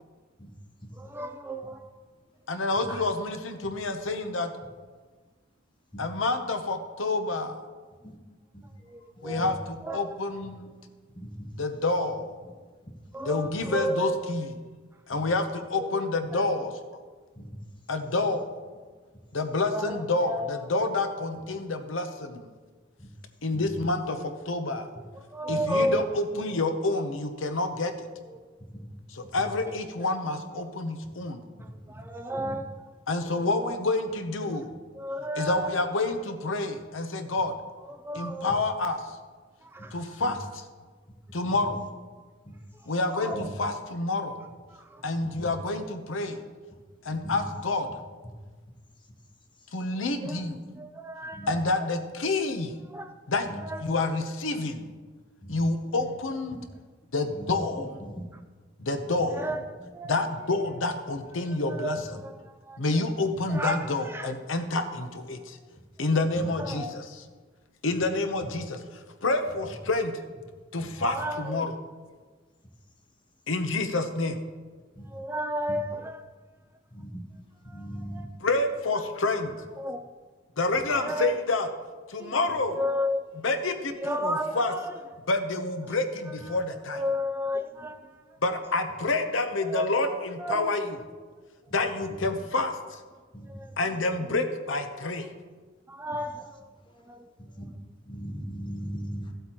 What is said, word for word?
And then the Holy Spirit was ministering to me and saying that a month of October, we have to open the door. They will give us those keys, and we have to open the doors. A door, the blessing door, the door that contains the blessing. In this month of October, if you don't open your own, you cannot get it. So every each one must open his own. And so what we're going to do is that we are going to pray and say, God, empower us to fast tomorrow. We are going to fast tomorrow, and you are going to pray and ask God to lead you, and that the key that you are receiving, you opened the door, the door, that door that contains your blessing. May you open that door and enter into it. In the name of Jesus. In the name of Jesus. Pray for strength to fast tomorrow. In Jesus' name. Pray for strength. The reason I'm saying that, tomorrow, many people will fast, but they will break it before the time. But I pray that may the Lord empower you, that you can fast and then break by three.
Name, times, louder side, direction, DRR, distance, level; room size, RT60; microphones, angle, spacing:
voice 1, 1.0-1.8 2.9-3.0 8.9-9.5 9.8-10.1 13.1-14.2 15.8-16.0 16.3-16.4 19.7-20.7 25.3-26.1 28.3-28.4 30.5-30.7 31.9-32.7 33.4-33.8 34.5-34.6 35.0-35.8 37.9-38.6 39.7-40.0 43.2-43.5 50.2-50.3 50.8-51.5 52.9-53.1 53.6-53.9 59.3-59.7 59.9-60.1 61.7-62.4 62.7-62.8 63.5-63.8 64.1-64.3 66.6-66.9 71.0-71.7 75.1-76.1 78.1-78.3 79.8-80.1 80.9-81.3 82.2-82.3 82.7-83.2 84.0-85.2 85.8-85.9 86.9-88.1 89.7-90.8 93.5-93.7 94.3-94.4 95.9-96.5 97.1-97.3, equal, 10° right, 8 dB, 0.4 m, -32 dB
voice 2, 2.5-4.5 6.0-7.6 9.2-10.7 11.6-12.3 13.2-14.5 15.1-16.7 17.9-18.5 19.3-22.4 23.4-24.9 25.5-28.1 29.1-31.4 33.1-34.7 35.4-37.5 38.1-39.0 39.9-40.6 41.3-41.8 42.9-44.4 45.0-46.4 47.0-47.9 49.7-50.6 51.5-52.7 53.3-53.5 53.8-54.9 55.5-56.6 57.1-57.9 58.8-59.5 60.1-62.2 62.8-65.6 66.0-67.2 67.8-68.8 69.2-70.1 70.7-71.7 73.5-74.4 78.4-79.5 80.6-81.7 82.1-82.8 83.4-84.7 85.3-87.0 88.4-91.0 91.7-92.7 93.8-95.3, left 2 dB, 80° left, 7 dB, 0.8 m, -28 dB
voice 3, 77.7-78.2 93.3-93.4 97.6-97.7 98.1-99.3, equal, 25° left, 2 dB, 1.2 m, -38 dB
15.5 x 8.0 x 3.0 m, 1.4 s
head